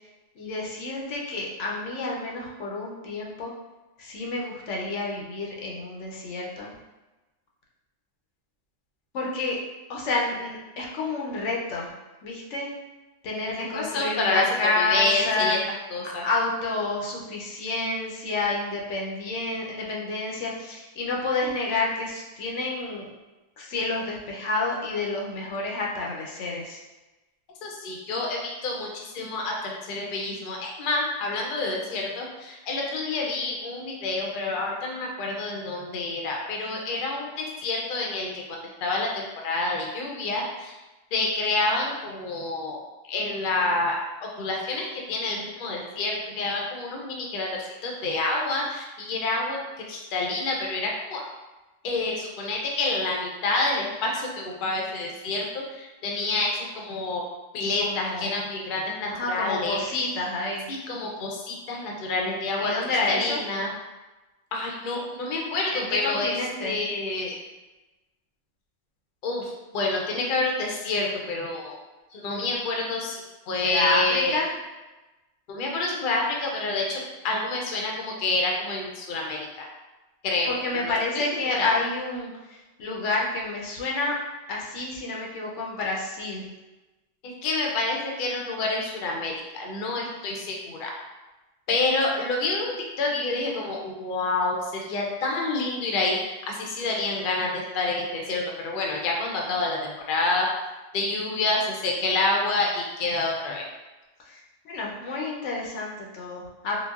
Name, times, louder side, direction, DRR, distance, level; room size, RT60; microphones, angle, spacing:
voice 1, 0.4-3.5 4.0-6.7 9.1-9.6 9.9-11.9 12.2-12.7 13.2-15.6 16.2-23.1 23.6-26.8 57.8-58.3 59.1-60.7 62.6-63.4 65.7-66.8 73.6-74.5 80.5-84.2 84.5-86.5 104.2-106.8, left 3 dB, 85° left, -2 dB, 0.9 m, -29 dB
voice 2, 13.6-14.4 14.8-15.6 15.9-16.2 27.6-38.4 38.8-40.7 41.1-43.9 44.4-47.5 47.8-51.2 51.8-55.5 55.7-57.2 57.5-59.8 60.7-62.7 63.1-63.7 64.5-66.3 66.6-67.3 69.2-71.7 72.1-74.4 75.5-79.7 80.2-80.9 81.5-81.7 87.2-90.9 91.7-100.5 100.9-103.7, left 2 dB, 55° left, -1 dB, 0.6 m, -28 dB
3.8 x 2.0 x 2.3 m, 1.1 s
omnidirectional pair, 1.2 m